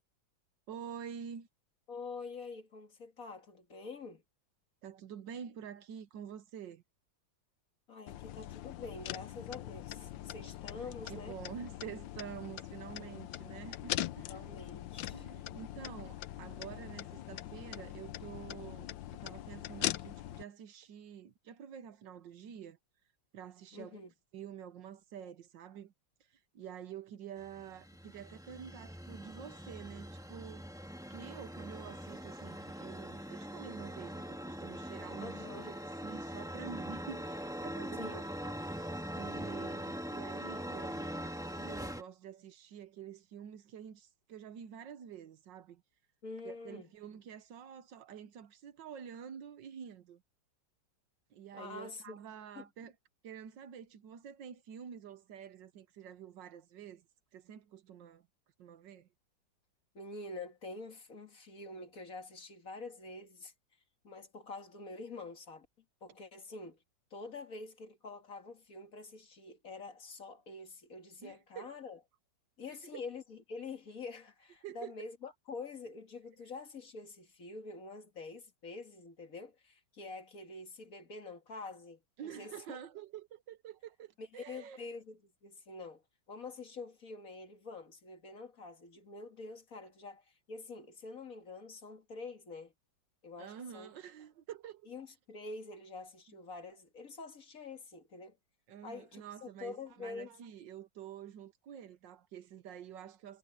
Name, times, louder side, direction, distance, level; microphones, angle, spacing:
voice 1, 0.7-1.5 4.8-6.8 10.7-14.5 15.1-22.8 23.3-24.0 24.3-25.9 26.5-30.7 31.1-38.8 39.1-45.8 46.4-50.2 51.3-52.9 53.2-57.0 57.3-58.3 58.6-59.1 71.2-71.8 74.6-74.9 82.2-84.9 93.4-94.9 98.7-103.4, right 8 dB, 75° right, 1.7 m, -48 dB
voice 2, 1.9-4.2 7.9-11.3 14.3-15.3 23.7-24.1 35.2-35.8 37.9-38.3 46.2-46.9 51.5-52.2 52.5-52.6 59.9-63.5 64.0-65.7 66.0-66.8 67.1-72.0 72.6-82.8 84.2-92.7 93.2-93.9 94.9-98.4 98.8-100.3, left 3 dB, 50° left, 2.3 m, -46 dB
sound 1, 8.1-20.4, left 14 dB, 90° left, 1.4 m, -42 dB
sound 2, 27.4-42.0, equal, ahead, 1.7 m, -42 dB
omnidirectional pair, 2.0 m